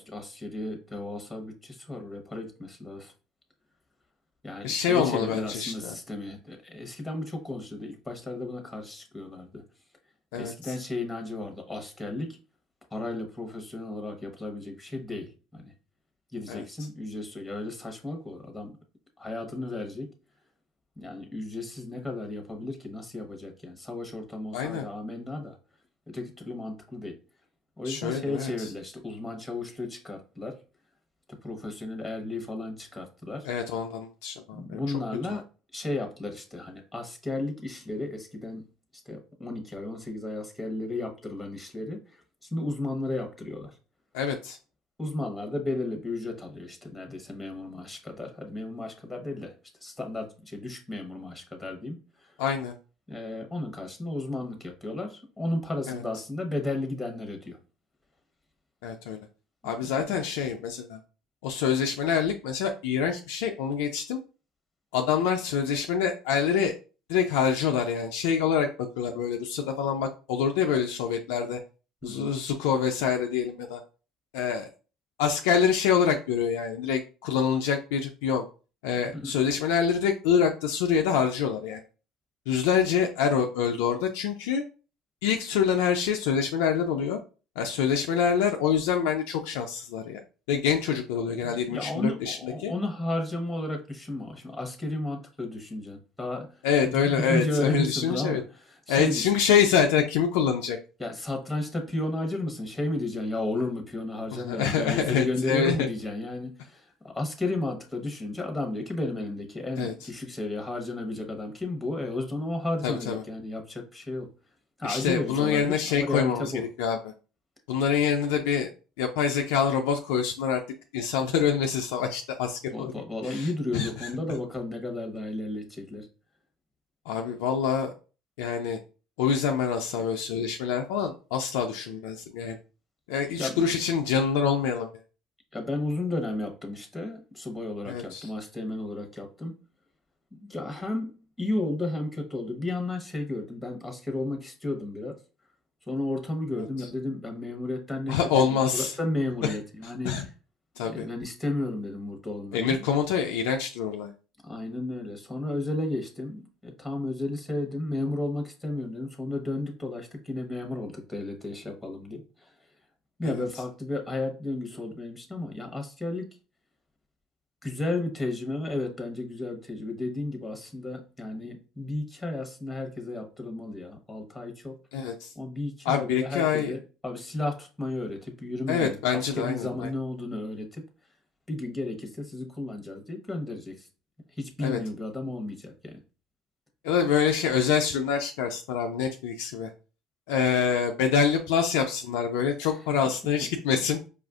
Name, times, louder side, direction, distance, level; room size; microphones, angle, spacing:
voice 1, 0.0-3.1 4.4-9.6 10.3-12.4 12.9-15.7 16.3-18.8 19.2-20.1 21.0-25.6 26.1-27.2 27.8-30.6 31.3-33.5 34.5-35.4 35.7-38.6 39.1-42.2 42.5-43.8 45.0-49.5 49.8-52.3 53.1-57.6 59.6-60.0 72.0-72.4 79.1-79.4 91.4-99.3 101.0-114.3 114.8-116.6 122.7-126.1 133.3-133.6 135.5-139.6 140.4-145.2 145.9-150.2 150.9-152.9 154.4-162.5 163.2-166.3 167.6-174.8 175.3-180.8 181.5-183.9 184.3-186.0 192.6-192.7 193.4-193.5, left 2 dB, 10° left, 1.0 m, -33 dB
voice 2, 4.6-5.9 10.3-10.7 16.5-16.6 24.5-24.8 27.8-28.5 33.4-34.8 35.3-35.4 44.1-44.6 52.4-52.7 55.9-56.0 58.8-59.3 59.6-61.0 61.4-64.2 64.9-66.7 67.1-68.7 69.0-71.6 72.0-73.8 74.3-74.7 75.2-78.5 78.8-81.8 82.5-84.6 85.2-87.2 87.6-90.2 90.5-92.7 96.6-98.4 98.9-100.8 104.3-105.9 109.8-109.9 112.8-113.2 114.8-117.1 117.7-118.7 119.0-120.6 120.9-122.9 123.3-123.5 123.7-123.9 127.1-127.9 128.4-128.8 129.2-132.6 133.1-134.9 137.9-138.3 146.5-146.6 148.1-148.9 150.0-150.3 150.8-151.1 152.5-154.1 163.2-163.4 174.9-175.3 175.9-176.7 178.7-179.9 184.6-184.8 186.8-189.7 190.3-194.0, left 7 dB, 80° left, 0.3 m, -26 dB
4.8 x 2.4 x 2.4 m
hypercardioid pair, 75°, 0 cm